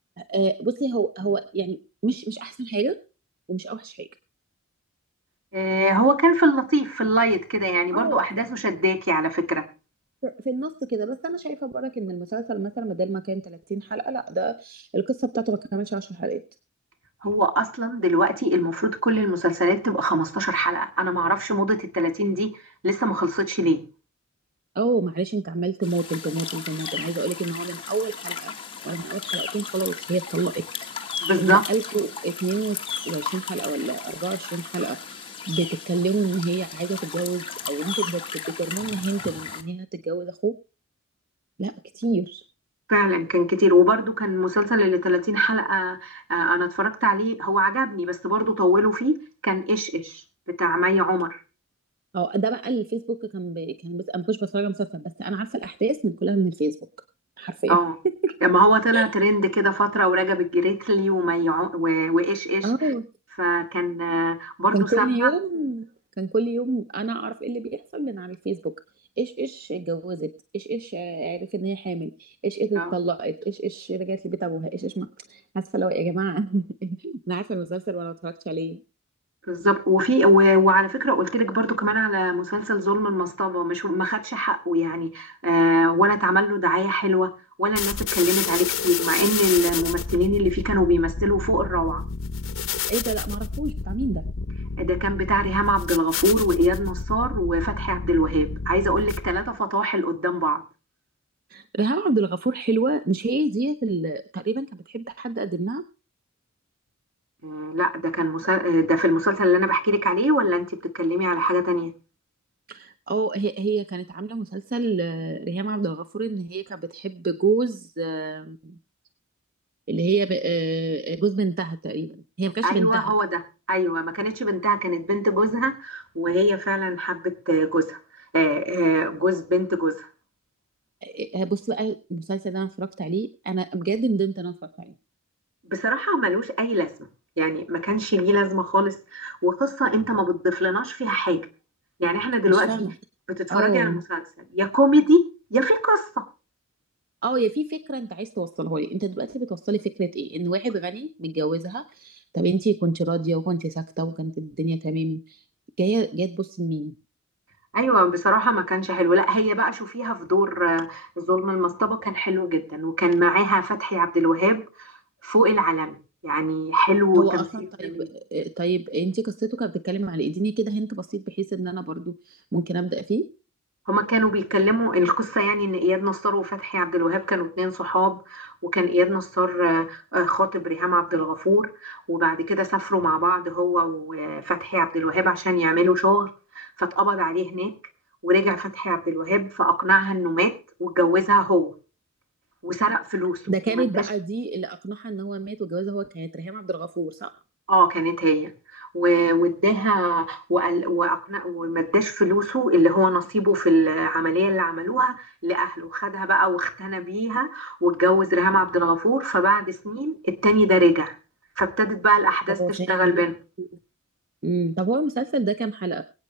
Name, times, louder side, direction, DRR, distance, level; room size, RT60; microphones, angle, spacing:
voice 1, 0.2-3.0 3.5-4.1 7.9-8.2 10.2-16.4 24.7-28.5 28.8-30.6 31.4-32.8 33.0-40.5 41.6-42.4 52.1-56.8 57.4-57.8 58.0-58.3 58.9-59.0 62.6-63.0 64.7-65.9 66.2-68.7 69.2-78.8 92.9-94.2 101.5-105.8 112.7-118.7 119.9-123.1 131.0-134.9 142.5-142.9 143.5-144.0 147.2-155.4 155.8-156.9 167.1-173.3 193.5-197.3 212.6-213.2 213.6-213.7 214.4-216.0, right 3 dB, 45° right, 10 dB, 0.7 m, -27 dB
voice 2, 5.5-9.6 17.2-22.5 22.8-23.8 31.2-31.6 42.9-50.1 50.6-51.4 57.7-57.9 58.4-62.7 63.4-65.3 72.8-72.9 79.5-87.3 87.6-92.0 94.8-100.6 107.4-110.7 110.9-111.9 122.6-123.4 123.7-128.0 128.3-130.1 135.7-136.9 137.4-141.5 142.0-142.7 143.4-144.2 144.5-145.2 145.5-146.2 157.7-164.6 165.2-166.0 166.2-168.1 173.9-186.3 186.6-187.7 188.2-190.5 190.8-191.7 192.6-193.4 193.7-194.0 197.7-211.1 211.6-213.3, equal, 70° right, 5 dB, 2.3 m, -22 dB
sound 1, 25.8-39.6, left 6 dB, 25° left, 1.5 m, -35 dB
sound 2, 87.7-99.5, left 6 dB, 70° left, 0.7 m, -30 dB
23.5 x 8.9 x 3.1 m, 0.32 s
head